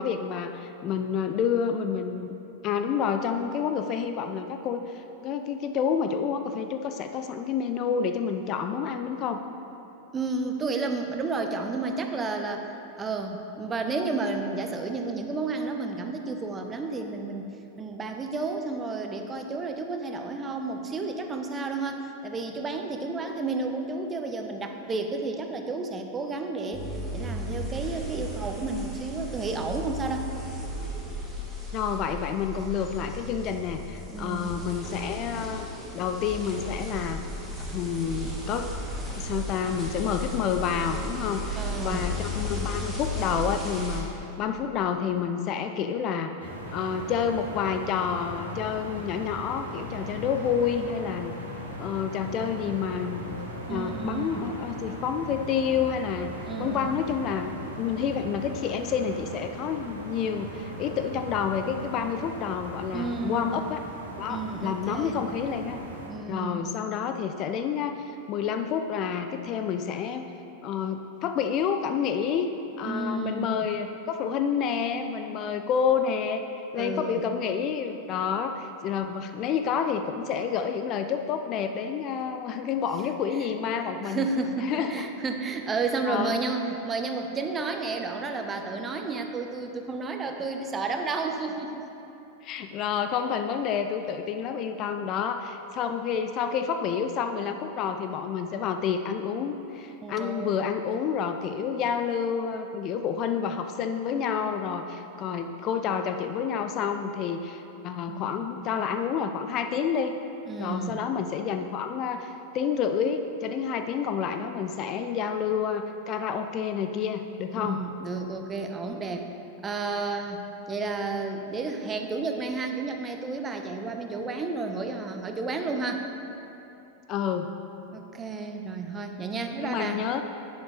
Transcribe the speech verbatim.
việc mà mình đưa mình mình à đúng rồi, trong cái quán cà phê hy vọng là các cô cái cái, cái chú mà chủ quán cà phê chú có sẽ có sẵn cái menu để cho mình chọn món ăn đúng không? Ừ, tôi nghĩ là đúng rồi, chọn, nhưng mà chắc là là ờ và nếu như mà giả sử như những cái món ăn đó mình cảm thấy chưa phù hợp lắm thì mình mình mình bàn với chú xong rồi để coi chú là chú có thay đổi không, một xíu thì chắc không sao đâu ha, tại vì chú bán thì chú bán theo menu của chú, chứ bây giờ mình đặt việc thì chắc là chú sẽ cố gắng để để làm theo cái cái yêu cầu của mình một xíu, tôi nghĩ ổn, không sao đâu. Rồi vậy vậy mình cùng lược lại cái chương trình nè. Ờ, mình sẽ đầu tiên mình sẽ là um, có sao ta mình sẽ mời khách mời vào đúng không? Và trong ba mươi phút đầu á, thì mà ba mươi phút đầu thì mình sẽ kiểu là uh, chơi một vài trò chơi nhỏ nhỏ, kiểu trò chơi đố vui hay là uh, trò chơi gì mà uh, bắn uh, phóng phi tiêu hay là vân vân. Nói chung là mình hy vọng là cái chị em xê này chị sẽ có nhiều ý tưởng trong đầu về cái cái ba mươi phút đầu, gọi là ừ. warm up á, đó, ừ, làm okay. nóng cái không khí lên á. Ừ. Rồi sau đó thì sẽ đến mười lăm phút là tiếp theo mình sẽ uh, phát biểu cảm nghĩ, uh, ừ. mình mời có phụ huynh nè, mình mời cô nè lên ừ. phát biểu cảm nghĩ đó. Rồi nếu như có thì cũng sẽ gửi những lời chúc tốt đẹp đến uh, cái bọn cái quỷ gì ma một mình. ừ xong rồi, rồi mời nhân mời nhân vật chính nói nè, đoạn đó là bà tự nói nha, tôi tôi tôi không nói đâu, tôi sợ đám đông. Rồi không thành vấn đề, tôi tự tin lắm, yên tâm đó. Xong khi sau khi phát biểu xong mười lăm phút rồi thì bọn mình sẽ vào tiệc ăn uống, ăn vừa ăn uống rồi kiểu giao lưu giữa phụ huynh và học sinh với nhau, rồi rồi cô trò trò chuyện với nhau xong thì uh, khoảng cho là ăn uống là khoảng hai tiếng đi. Ừ. Rồi sau đó mình sẽ dành khoảng uh, tiếng rưỡi cho đến hai tiếng còn lại đó mình sẽ giao lưu uh, karaoke này kia, được không? Ừ, được, ok, ổn, đẹp. À, vậy là để hẹn chủ nhật này ha, chủ nhật này tôi với bà chạy qua bên chủ quán rồi hỏi hỏi chủ quán luôn ha. Ừ. Ok rồi thôi vậy nha, bye bye bà. Nhớ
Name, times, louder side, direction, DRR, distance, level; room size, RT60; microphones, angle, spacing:
voice 1, 0.0-2.3 2.6-9.4 31.7-35.7 35.9-37.2 37.7-38.7 39.1-44.1 44.4-51.3 51.8-53.2 53.7-63.8 64.2-65.8 66.3-70.3 70.6-72.5 72.8-76.4 76.7-84.3 84.7-85.1 86.1-86.3 90.2-90.3 92.4-110.1 110.6-117.8 127.1-127.5 129.6-130.2, left 7 dB, 35° left, 7 dB, 0.6 m, -29 dB
voice 2, 10.1-17.5 17.8-30.3 34.1-34.6 41.5-42.1 53.7-54.5 56.4-56.9 62.9-63.6 64.3-65.2 66.1-66.7 72.8-73.5 76.8-77.2 83.4-83.5 84.0-91.7 100.0-100.6 108.1-108.5 110.4-111.0 117.5-119.3 119.6-126.0 127.9-130.0, right 3 dB, 20° right, 5 dB, 1.0 m, -31 dB
sound 1, 26.7-44.0, equal, ahead, 2.8 m, -35 dB
ambience winter outdoor warm wet, 46.4-66.1, equal, 75° right, 2.2 m, -39 dB
11.0 x 9.6 x 4.9 m, 2.9 s
figure-of-eight pair, 90°, 0 cm